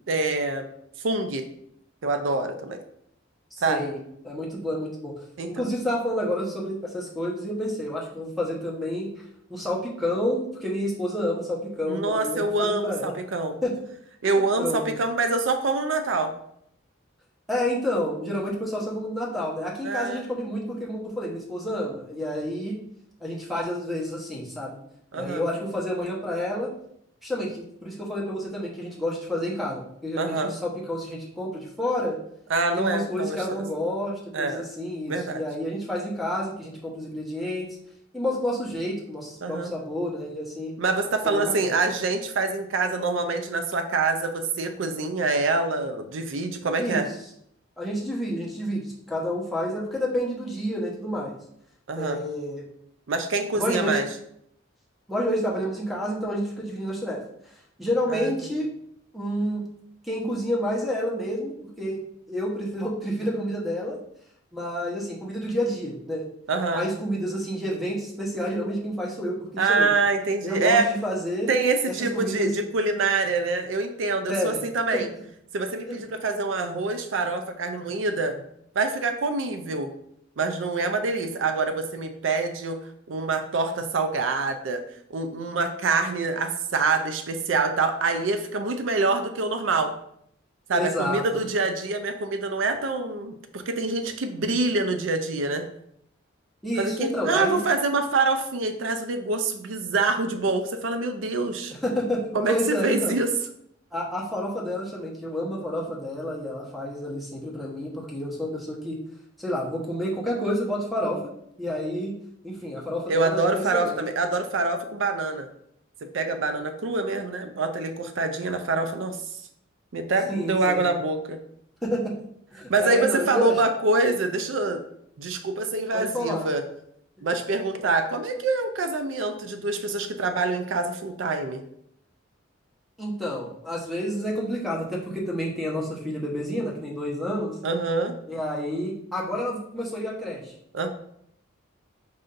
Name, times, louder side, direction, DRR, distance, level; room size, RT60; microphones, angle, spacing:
voice 1, 0.1-0.7 1.0-1.4 2.0-2.8 3.6-3.8 5.4-5.6 11.9-13.5 14.2-16.3 19.8-20.2 25.1-25.4 30.2-30.5 32.5-33.6 34.3-34.6 35.1-35.4 39.4-39.7 40.8-47.1 51.9-52.2 53.1-54.0 58.1-58.3 66.5-66.8 69.6-70.9 71.5-75.1 75.5-78.4 78.8-79.9 80.4-82.8 83.1-84.8 85.1-89.9 90.7-95.6 96.8-101.7 102.3-103.3 113.1-115.5 116.1-119.1 119.9-121.4 122.7-124.8 125.2-126.6 127.2-131.6 137.6-138.1 140.7-140.9, right 3 dB, 75° right, 7 dB, 0.5 m, -25 dB
voice 2, 3.7-4.0 4.2-5.1 5.5-9.2 9.5-13.1 13.6-13.7 14.2-14.9 17.5-22.8 23.2-24.8 25.1-26.7 27.2-32.2 32.7-37.8 38.1-40.7 41.3-41.8 46.8-47.0 47.8-51.4 52.0-52.6 53.5-54.0 55.1-57.2 57.8-58.7 59.1-59.6 60.0-62.0 62.3-64.0 64.5-66.3 66.7-69.9 70.4-71.5 71.8-72.5 74.3-74.6 74.9-75.2 75.9-76.0 90.7-91.2 96.6-97.6 101.8-103.1 103.9-109.0 109.4-111.2 111.6-112.1 112.4-114.0 120.3-120.9 121.8-122.1 122.5-123.6 125.9-126.5 127.2-127.3 133.0-137.6 138.3-140.5, equal, ahead, -3 dB, 0.9 m, -29 dB
5.4 x 2.5 x 3.8 m, 0.71 s
head